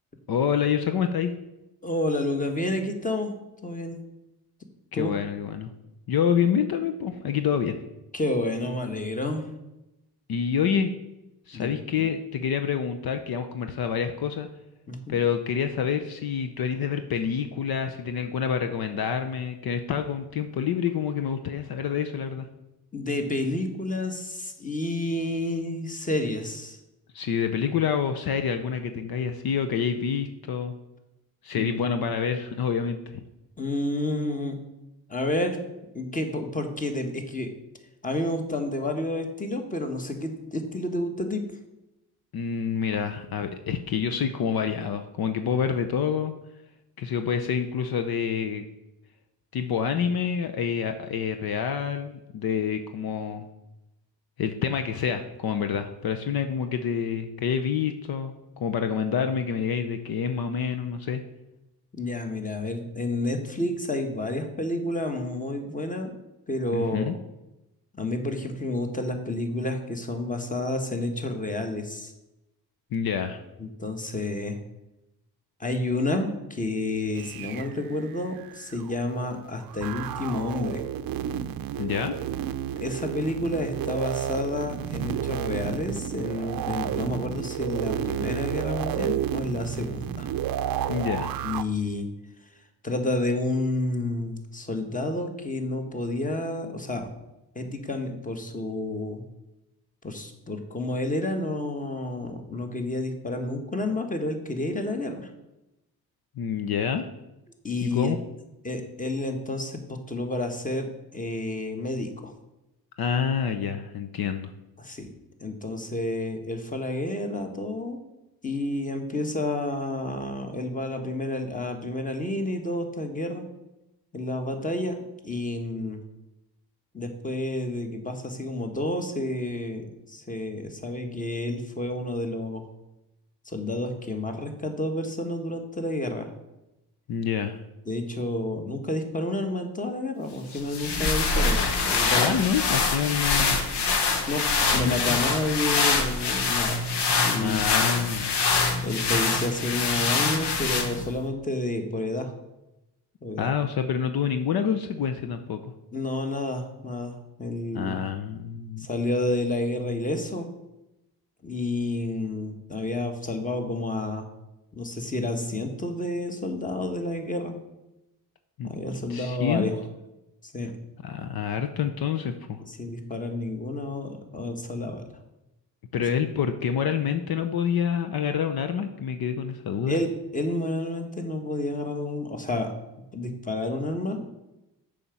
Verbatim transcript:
Hola, Yursa, ¿cómo estáis? Hola Lucas, bien, aquí estamos, todo bien. Qué bueno, ¿Tú? qué bueno. Yo bien, bien también, po. Aquí todo bien. Qué bueno, me alegro. Y oye, ¿sabéis Dime. qué? Te quería preguntar, que ya hemos conversado varias cosas, Ujú. pero quería saber si tú eres de ver películas, si tenías alguna para recomendarme, que estaba con tiempo libre y como que me gustaría saber de eso, la verdad. De películas y series. Si de película o serie, alguna que tengáis así o que hayáis visto, sería bueno para ver, obviamente. Mm, a ver, ¿qué, por, porque de- es que a mí me gustan de varios estilos, pero no sé qué estilo te gusta a ti. Mm, Mira, a ver, es que yo soy como variado, como que puedo ver de todo, que si puede ser incluso de tipo anime, eh, a- eh, real, de como el tema que sea, como en verdad. Pero así una como que te que hayáis visto, como para comentarme, que me digáis de qué es más o menos, no sé. Ya, mira, a ver, en Netflix hay varias películas muy buenas, Ujú. pero a mí, por ejemplo, me gustan las películas que son basadas en hechos reales. Ya. Entonces, hay una que, si no mal recuerdo, se llama Hasta el último hombre. Ya. Esa película está basada en hechos reales, en- en- no me acuerdo si en la Primera Guerra Mundial o en la Segunda. Ya. Y trata de un soldado que no podía, o sea, éticamente, por su, por, su- por cómo él era, no, no quería disparar nunca un arma, pero él quería ir a la guerra. Ya. ¿Y Y en- cómo? e- él entonces postuló para ser eh, médico. Ah, ya, entiendo. Así. Entonces él fue a la guerra, todo, y empieza, él va a la primera, a la primera línea y todo, está en guerra, en la batalla, y mm, después de que pasa así como todo, se, se sabe que él fue uno de los soldados que más rescató personas durante la guerra. Ya. De hecho, nunca disparó un arma en toda la guerra, o al final nunca la disparó. Ah, ¿no? Al final no. No, no mató a nadie, no, nada. Y Ah, él falleció hace unos años, pero solamente de, por edad, por edad. ah, o sea, pero no tuvo ninguna consecuencia tampoco. No, nada, nada. Él Ah, salió de la guerra ileso y mm, había salvado como a, no sé si eran cientos de soldados de la guerra. Había soldado a varios. ciento. Sí, Ah, harto entonces, pues. y sin disparar ninguna o, o sola bala. Pero él, Sí. ¿por qué moralmente no podía agarrar un arma? Que me quedé con esa duda. Él, él moralmente no podía agarrar un arma, o sea, disparar un arma.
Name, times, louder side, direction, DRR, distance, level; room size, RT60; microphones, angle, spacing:
voice 1, 0.3-1.3 4.9-5.7 6.1-7.8 10.3-10.9 11.5-14.5 15.1-22.5 27.1-30.7 31.4-33.2 42.3-46.3 47.0-48.6 49.5-53.5 54.4-61.2 66.7-67.2 72.9-73.4 81.8-82.2 90.9-91.3 106.4-107.1 107.8-108.2 113.0-114.5 137.1-137.6 142.1-143.6 144.7-145.2 147.4-148.4 153.4-155.7 157.7-158.9 168.6-168.8 169.1-169.7 171.0-172.6 175.9-180.0, left 7 dB, 65° left, 8 dB, 0.7 m, -27 dB
voice 2, 1.8-3.3 3.6-4.0 4.9-5.1 8.1-9.5 11.5-12.1 14.9-15.2 22.9-26.8 31.6-31.8 33.6-34.6 35.1-35.6 35.9-37.5 38.0-41.4 61.9-66.1 66.5-67.1 67.9-72.1 73.6-74.6 75.6-80.8 82.8-90.3 91.4-92.1 92.8-97.1 97.5-99.2 100.0-105.3 107.6-108.2 108.6-112.3 114.8-115.1 115.4-118.0 118.4-123.4 124.1-126.0 126.9-132.7 133.4-136.3 137.9-142.4 144.3-144.4 144.7-146.8 147.2-147.6 148.8-152.3 153.2-153.5 155.9-158.0 158.8-160.5 161.4-164.3 164.7-167.6 168.6-169.8 170.4-170.7 172.7-175.0 175.9-176.0 179.9-182.7 183.1-184.2, left 2 dB, 20° left, 5 dB, 1.4 m, -30 dB
sound 1, 77.2-91.6, right 10 dB, 60° right, 0.6 m, -32 dB
sound 2, 140.5-151.2, left 4 dB, 90° left, 1.3 m, -25 dB
7.0 x 5.1 x 7.1 m, 0.93 s
cardioid pair, 90°, 40 cm